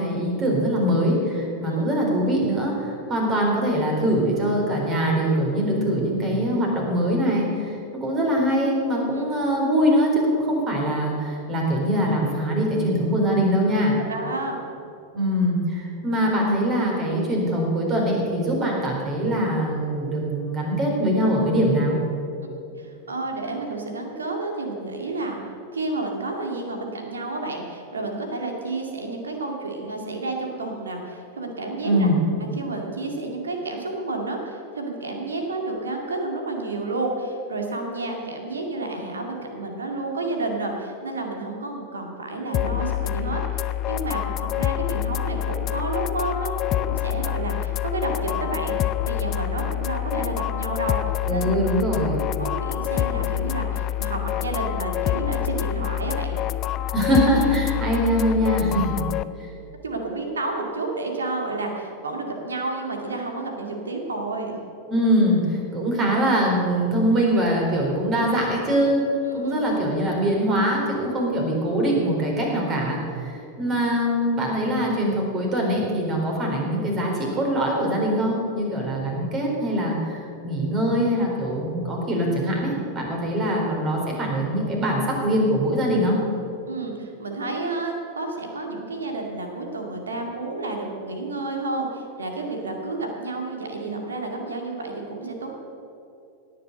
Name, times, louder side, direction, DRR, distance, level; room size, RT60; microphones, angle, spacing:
voice 1, 0.0-13.9 15.1-22.0 31.8-32.2 51.3-52.2 56.9-59.0 59.4-59.5 64.9-69.1 69.3-86.2, equal, 25° right, -1 dB, 4.1 m, -23 dB
voice 2, 14.1-14.6 22.8-25.4 25.7-32.1 32.5-44.2 44.6-51.6 52.4-56.4 59.8-64.6 69.3-69.6 86.7-95.5, right 2 dB, 70° right, 2 dB, 2.3 m, -30 dB
sound 1, 42.5-59.2, left 12 dB, 35° left, 0.4 m, -26 dB
17.5 x 6.8 x 8.1 m, 2.7 s
figure-of-eight pair, 90°, 0 cm